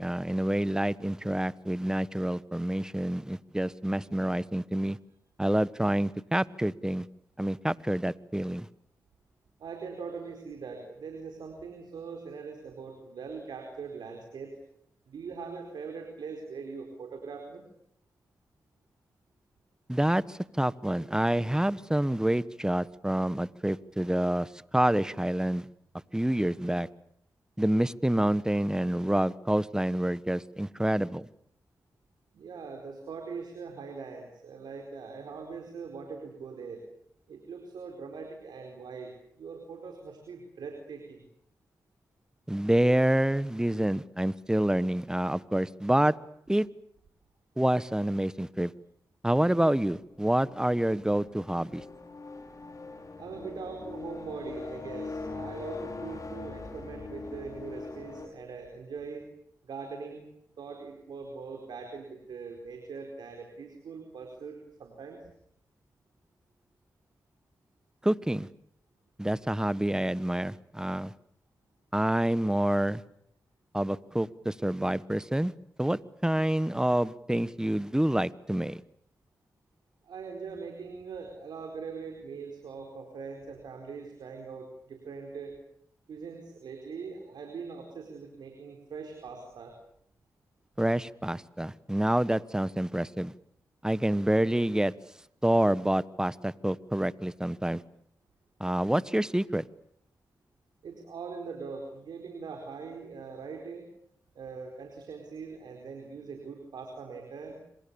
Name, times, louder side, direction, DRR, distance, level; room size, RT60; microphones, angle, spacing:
voice 1, 0.0-5.0 5.4-7.1 7.4-8.7 19.9-25.7 26.1-26.9 27.6-31.3 42.5-46.1 46.5-46.7 47.6-48.7 49.2-51.8 68.0-68.5 69.2-71.1 71.9-73.0 73.7-75.5 75.8-78.8 90.8-93.3 93.8-94.9 95.4-97.8 98.6-99.6, right 1 dB, 10° right, 17 dB, 1.3 m, -27 dB
voice 2, 9.6-14.5 15.1-17.6 32.3-36.8 37.3-41.2 53.2-59.3 59.6-60.3 60.6-65.2 80.0-85.6 86.1-89.7 100.8-103.9 104.3-107.6, right 5 dB, 85° right, 3 dB, 4.5 m, -42 dB
sound 1, 49.9-58.3, left 3 dB, 55° left, 5.9 m, -42 dB
27.5 x 27.0 x 7.1 m, 0.71 s
cardioid pair, 45°, 7 cm